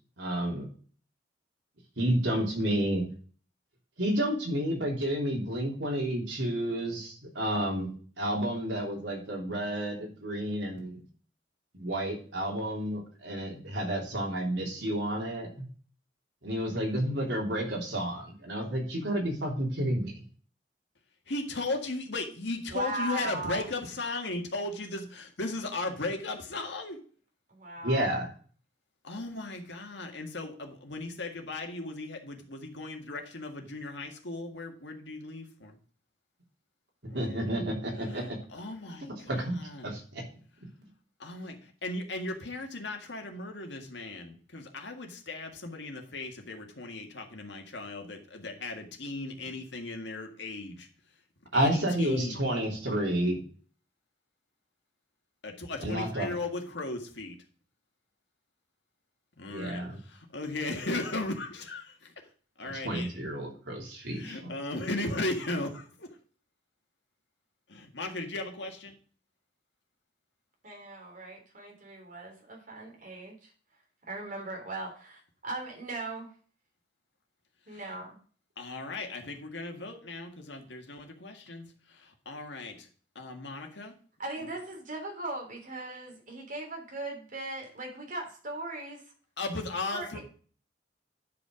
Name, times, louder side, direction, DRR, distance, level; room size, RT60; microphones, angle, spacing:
voice 1, 0.2-0.6 2.0-3.0 4.0-7.9 8.2-11.0 11.7-15.7 16.4-20.2 27.8-28.3 37.1-38.4 39.1-39.6 39.8-40.2 51.5-53.4 55.8-56.3 59.5-60.0 62.6-64.5, right 1 dB, 80° right, -2 dB, 3.3 m, -30 dB
voice 2, 21.3-27.0 29.0-35.8 37.1-37.4 38.1-39.9 41.2-50.9 51.5-52.4 55.4-57.4 59.4-62.1 62.6-63.1 64.1-66.1 67.7-68.9 77.7-77.8 78.6-82.9 83.2-83.9 84.4-84.5 89.4-90.2, left 2 dB, 75° left, 3 dB, 1.9 m, -37 dB
voice 3, 22.7-23.7 27.5-28.1 70.6-73.5 74.1-76.3 77.7-78.2 84.2-89.0 89.9-90.2, right 2 dB, 50° right, 1 dB, 3.2 m, -38 dB
10.5 x 5.2 x 5.1 m, 0.42 s
head